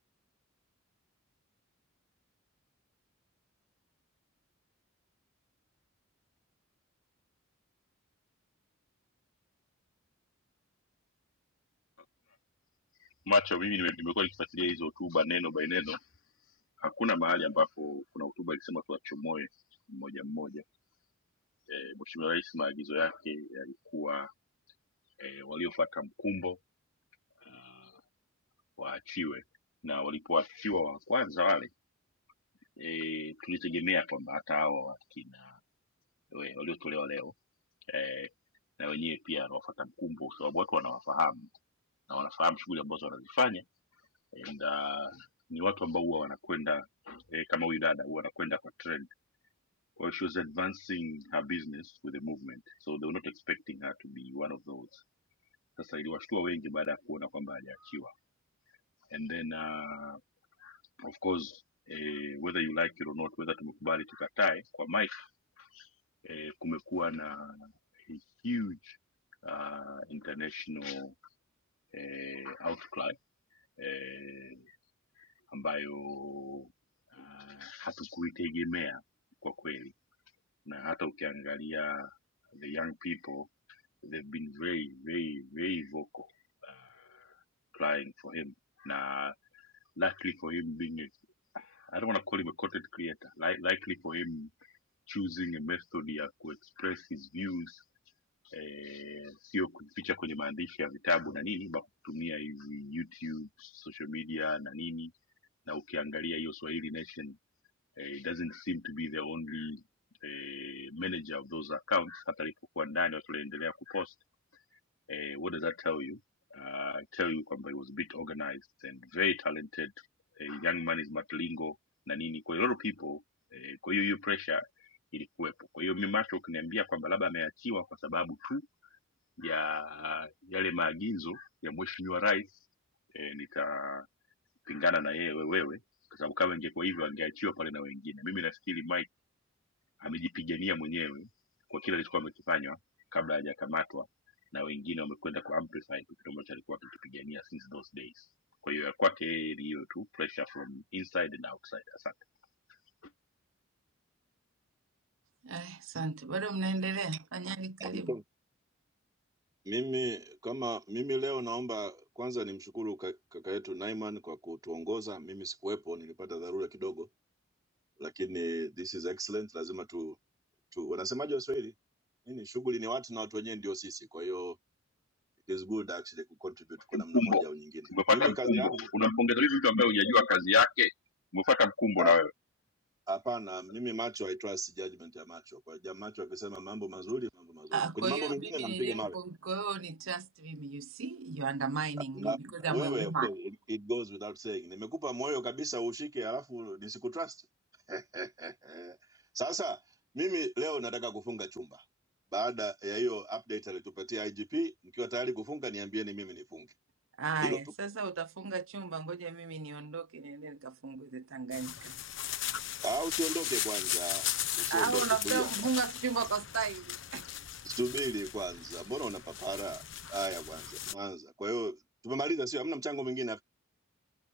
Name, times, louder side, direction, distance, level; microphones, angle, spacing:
voice 1, 13.3-16.0 16.8-19.5 19.9-20.6 21.7-24.3 25.2-26.6 27.5-27.9 28.8-29.4 29.8-31.7 32.8-35.6 36.3-37.3 37.9-38.3 38.8-41.5 42.1-43.6 44.3-45.2 45.5-49.1 50.0-52.6 52.9-54.9 55.8-58.1 59.1-60.2 60.6-60.7 61.0-61.6 61.9-65.3 66.2-67.7 68.1-68.2 68.4-68.8 69.4-71.1 71.9-73.2 73.8-74.6 75.5-76.7 77.1-79.0 79.4-79.9 80.7-82.1 82.5-83.5 84.0-86.3 86.6-86.9 87.7-88.5 88.8-89.3 90.0-91.1 91.5-91.6 91.9-94.5 95.1-97.8 98.5-105.1 105.7-107.4 108.0-109.8 110.2-114.1 115.1-116.2 116.5-119.9 120.4-121.7 122.1-123.2 123.5-124.7 125.1-128.6 129.4-132.5 133.1-134.0 134.7-135.8 136.2-139.1 140.0-141.3 141.7-142.8 143.1-144.1 144.5-148.1 148.6-151.8 176.9-177.5 177.9-180.9 181.3-182.3, left 4 dB, 90° left, 2.6 m, -33 dB
voice 2, 155.4-158.1 187.7-193.3 207.2-212.0 214.7-217.2, right 5 dB, 75° right, 0.9 m, -35 dB
voice 3, 157.8-158.2 159.7-167.1 168.0-170.2 170.7-171.7 172.3-174.6 175.5-177.7 178.1-178.9 182.0-182.1 183.1-189.2 192.1-197.4 197.9-199.0 199.3-199.8 200.1-201.8 202.3-206.7 207.4-207.6 212.8-214.3 214.6-215.5 217.6-219.8 220.1-223.4, right 1 dB, 20° right, 3.8 m, -36 dB
sound 1, 211.5-220.9, left 12 dB, 65° left, 1.2 m, -37 dB
head